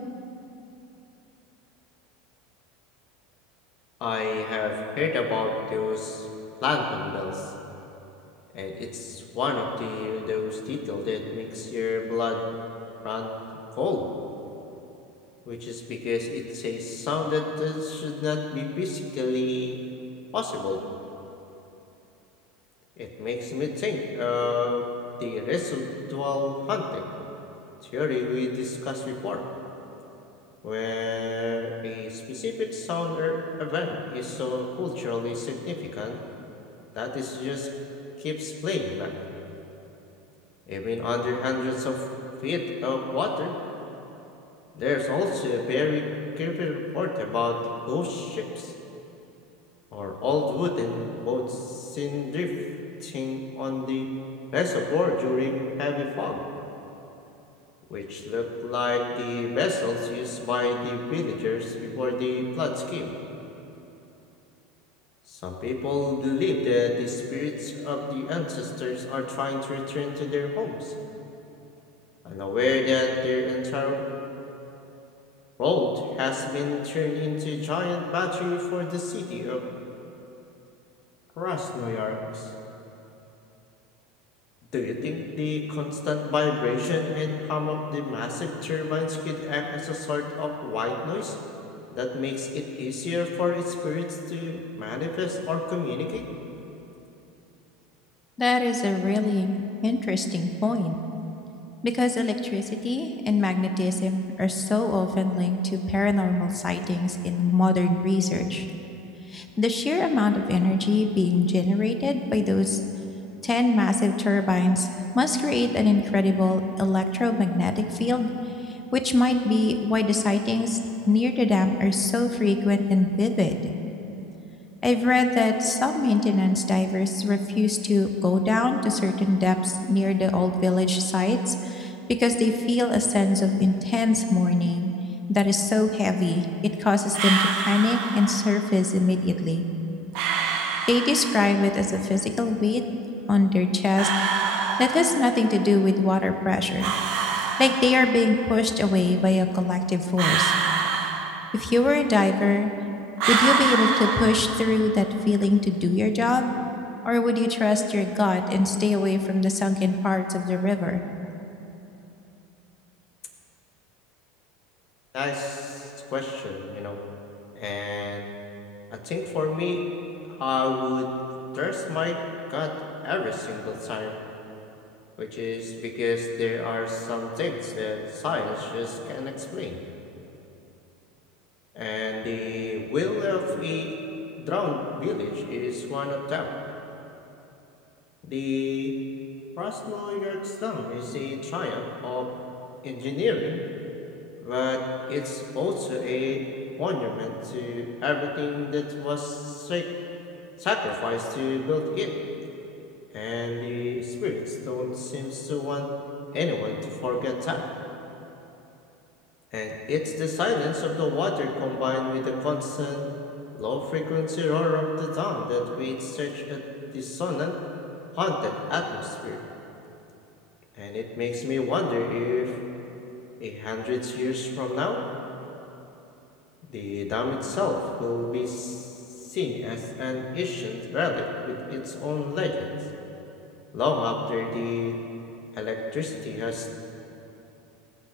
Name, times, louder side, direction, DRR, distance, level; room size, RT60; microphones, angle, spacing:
voice 1, 4.0-6.3 6.6-7.5 8.5-12.4 13.0-13.4 13.8-14.1 15.5-19.8 20.3-20.8 23.0-24.9 25.2-27.1 27.9-29.4 30.6-36.2 36.9-37.7 38.2-39.1 40.7-42.0 42.4-43.5 44.7-46.1 46.4-47.6 47.9-48.7 49.9-52.5 53.0-54.1 54.5-56.4 57.9-63.1 65.3-70.9 72.2-74.1 75.6-79.6 81.4-82.5 84.7-91.4 91.9-96.2 165.1-167.0 167.6-168.3 168.9-169.8 170.3-171.1 171.5-172.2 172.5-172.7 173.0-174.2 175.2-179.8 181.7-183.9 184.4-186.5 188.2-188.9 189.6-192.3 192.8-193.6 194.4-196.4 196.8-199.9 200.6-202.1 203.1-205.9 206.3-207.6 209.5-213.1 213.5-216.6 216.9-217.6 218.1-219.4 220.8-222.6 223.4-225.0 226.7-228.9 229.2-232.7 233.7-235.0 235.6-236.8, left 4 dB, 50° left, 3 dB, 1.7 m, -28 dB
voice 2, 98.4-101.0 101.8-108.7 109.3-112.8 113.4-114.9 115.1-118.3 118.9-120.8 121.1-123.6 124.8-131.9 132.2-134.9 135.3-136.5 136.8-139.7 140.9-142.8 143.3-144.1 144.8-146.9 147.6-150.5 151.5-152.7 153.3-156.5 157.0-161.0, left 3 dB, 20° left, 6 dB, 1.2 m, -23 dB
sound 1, 137.1-138.6 140.1-141.6 144.0-145.5 146.8-148.4 150.2-151.9 153.2-155.0, right 6 dB, 65° right, 1.1 m, -26 dB
18.0 x 6.7 x 6.2 m, 3.0 s
hypercardioid pair, 90°, 0 cm